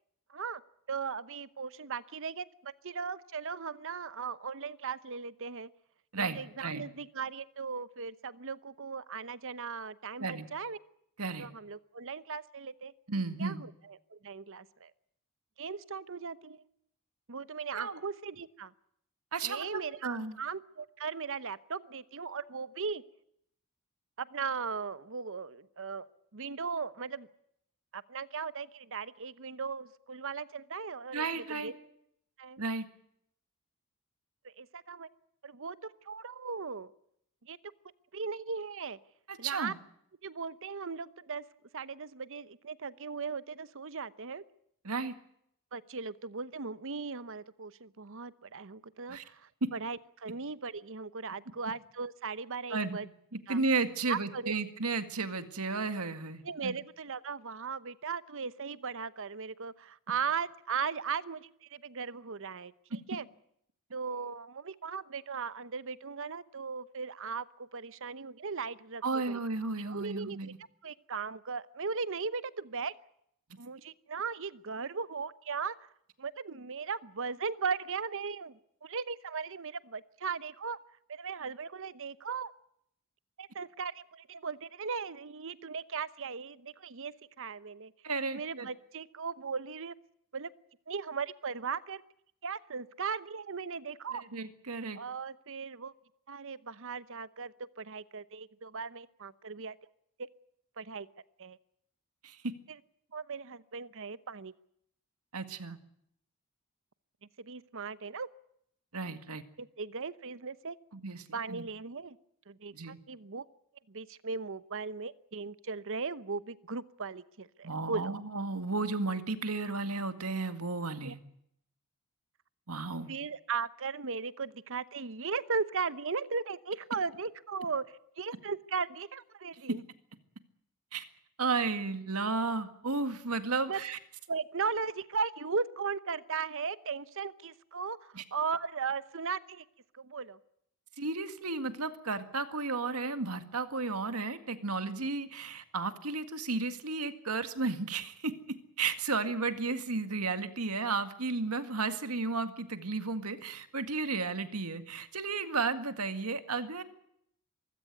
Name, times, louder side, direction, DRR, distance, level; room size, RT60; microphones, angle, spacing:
voice 1, 0.3-0.6 0.9-5.7 6.2-10.8 11.4-12.9 13.4-13.6 13.8-14.9 15.6-16.6 17.3-18.7 19.4-23.0 24.2-26.1 26.3-27.3 27.9-31.7 32.4-32.6 34.4-35.1 35.4-36.9 37.4-37.6 38.1-39.0 39.4-39.7 40.2-41.4 41.7-44.4 45.7-53.1 53.5-53.6 54.1-54.6 56.4-63.3 63.9-69.4 69.8-70.4 70.8-72.9 73.6-75.9 76.2-80.8 81.1-82.5 83.4-87.9 88.3-89.9 90.3-90.5 90.9-92.0 92.4-94.2 94.9-95.9 96.3-99.7 100.2-100.3 100.8-101.1 101.4-101.6 103.1-104.5 107.4-108.3 109.6-110.8 111.3-112.2 112.5-113.4 113.9-118.1 121.0-121.1 123.1-129.8 133.7-133.8 134.3-139.6 139.9-140.4, right 5 dB, 65° right, 16 dB, 0.9 m, -37 dB
voice 2, 6.1-6.8 10.2-10.5 11.2-11.5 13.1-13.7 17.7-18.0 19.3-20.4 31.1-31.7 32.6-32.9 39.3-39.8 44.8-45.1 49.1-49.2 49.6-49.7 52.7-53.0 53.3-56.8 69.0-70.6 88.0-88.7 94.3-95.0 102.2-102.5 105.3-105.8 108.9-109.4 110.9-111.6 112.7-113.0 117.6-121.2 122.7-123.1 129.7-129.8 130.9-131.0 131.4-134.0 138.1-138.2 141.0-156.8, right 4 dB, 90° right, 10 dB, 2.0 m, -33 dB
24.5 x 16.0 x 9.4 m, 0.73 s
head